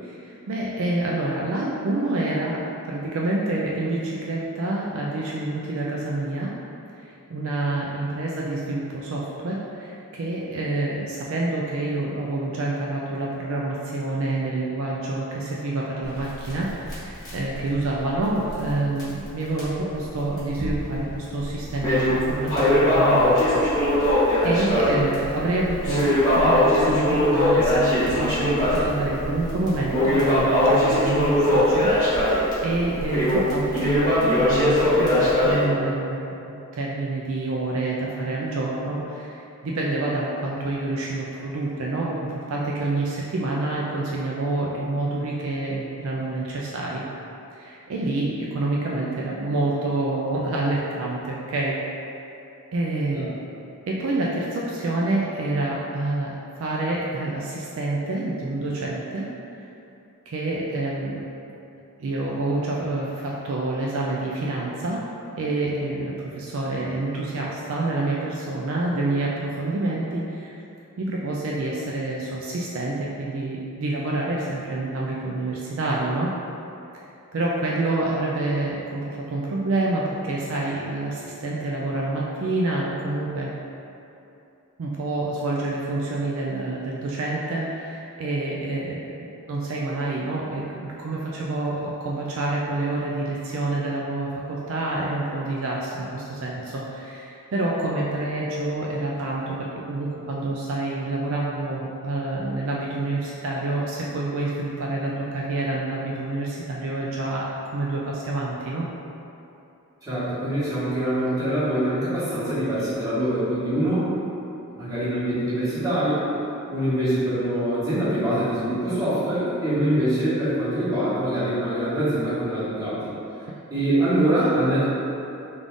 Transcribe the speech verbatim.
Beh, ehm, allora la uno era praticamente in bicicletta a dieci minuti da casa mia, una impresa di sviluppo software che, ehm, sapendo che io avevo già imparato la programmazione nel linguaggio che serviva per la macchina, ehm, che usavano, ehm, mi avevano proposto di sviluppare questo sistema informativo e, ehm, avrei avuto come soluzione semplice utilizzare comunque un metodo chiamato memorizzazione e, ehm, purtroppo ovviamente nel termine di ore da fare al giorno dipendeva da quanto io riuscivo a produrre, no, l'importante è che ogni settimana consegnavo i moduli che erano necessari e lì economicamente era molto allettante, okay? Ehm, e poi la terza opzione era, uhm, fare, ehm, l'assistente di un docente che, ehm, io ho già, uhm, fatto l'esame di finanza e il professore entusiasta nella mia persona, dei miei approfondimenti, mi propose di essere suo assistente e quindi di lavorare sempre nell'ambito universitario, no, però quello avrebbe comportato un problema perché sai l'assistente lavora la mattina e comunque un po' svolge le funzioni del del docente e, ehm, non sai mai, no, e co come facevo a combaciare con le ore di lezione della nuova facoltà, era un po' un disastro in questo senso. Però come pregio era tanto, perché comunque quando stai lavorando, uhm, nell'ambito universitario, se poi vuoi sviluppare la tua carriera nell'ambito universitario è già come due passi avanti, no? Certo, quindi diciamo che erano tre lavori anche abbastanza diversi tra loro, quindi uno magari in ambiente universitario, uno invece per un'azienda privata di sviluppo software e uno invece per quanto riguarda magari una grande azienda come la Ducati. E allora al netto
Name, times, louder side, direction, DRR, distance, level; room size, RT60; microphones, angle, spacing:
voice 1, 0.0-6.5 7.0-23.6 24.1-47.0 47.5-51.8 52.7-53.3 53.9-59.3 60.3-61.2 62.0-65.0 65.4-70.6 71.0-76.3 77.3-83.5 84.8-89.2 89.5-107.5 107.7-108.9, right 2 dB, 65° right, -4 dB, 0.4 m, -27 dB
Crackle, 16.0-18.7 19.0-19.1 19.6-19.7 20.4-21.0 21.4-35.6, left 1 dB, 15° left, 1.2 m, -21 dB
voice 2, 110.0-114.1 114.7-116.3 116.7-123.1 123.7-124.8, right 1 dB, 15° right, -13 dB, 1.2 m, -24 dB
3.7 x 2.4 x 3.5 m, 2.8 s
head